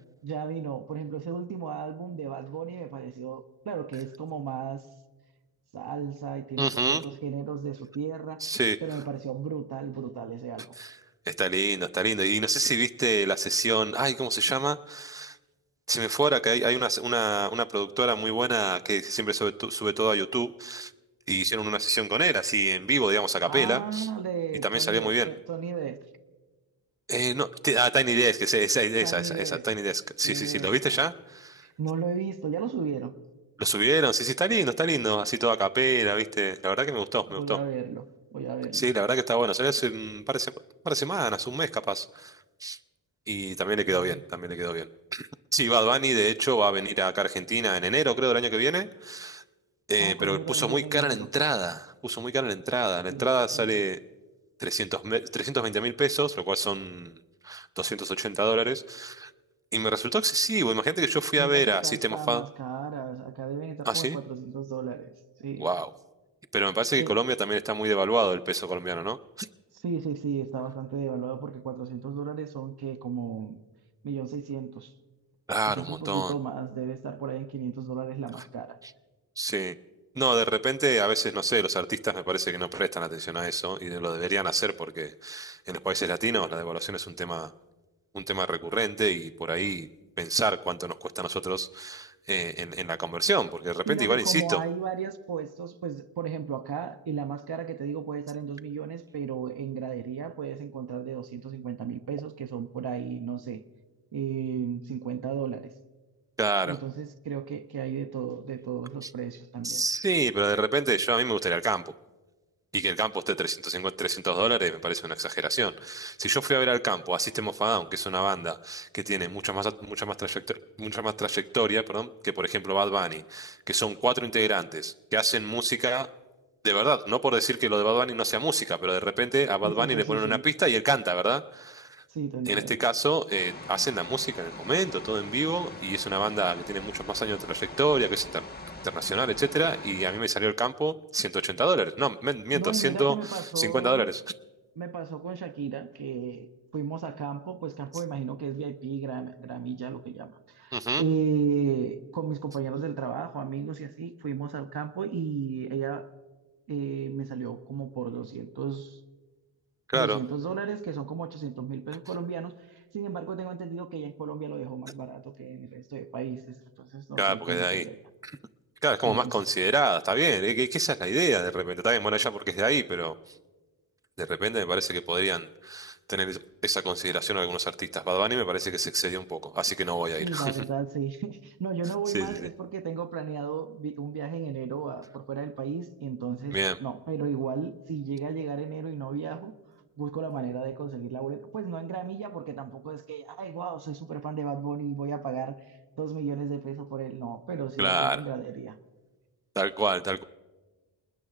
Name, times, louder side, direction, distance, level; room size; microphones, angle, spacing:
voice 1, 0.2-4.9 5.7-8.4 8.8-10.7 23.5-26.0 29.0-29.7 30.2-31.0 31.6-33.2 37.4-38.0 38.3-38.9 43.9-44.2 50.0-51.3 53.1-53.7 61.4-65.1 65.4-65.7 67.0-67.1 69.7-73.6 74.0-74.9 75.7-78.8 93.9-103.6 104.1-105.7 106.7-109.8 129.6-130.4 132.1-132.8 142.5-144.1 144.8-156.1 156.7-159.0 159.9-168.0 169.0-169.4 180.2-189.5 190.0-198.8, right 7 dB, 55° right, 0.8 m, -34 dB
voice 2, 6.6-7.0 8.4-8.8 10.8-11.0 11.3-15.4 15.9-20.9 21.3-24.1 24.6-25.3 27.1-31.6 33.6-37.6 38.7-40.5 40.8-42.8 43.3-49.4 49.9-54.0 54.6-57.1 57.4-59.3 59.7-62.4 63.9-64.2 65.6-65.9 66.5-69.5 75.5-76.3 79.4-79.8 80.2-87.5 88.1-89.9 90.2-94.6 106.4-106.8 109.0-109.1 109.6-111.9 112.7-126.1 126.6-132.0 132.5-138.5 138.8-144.2 150.7-151.0 159.9-160.2 167.2-167.9 168.2-168.3 168.8-173.1 174.2-180.6 182.1-182.5 186.5-186.8 197.8-198.2 199.6-200.2, right 3 dB, 10° right, 0.5 m, -27 dB
sound 1, 133.3-140.2, left 2 dB, 20° left, 1.3 m, -42 dB
29.0 x 20.0 x 2.4 m
wide cardioid pair, 70°, 48 cm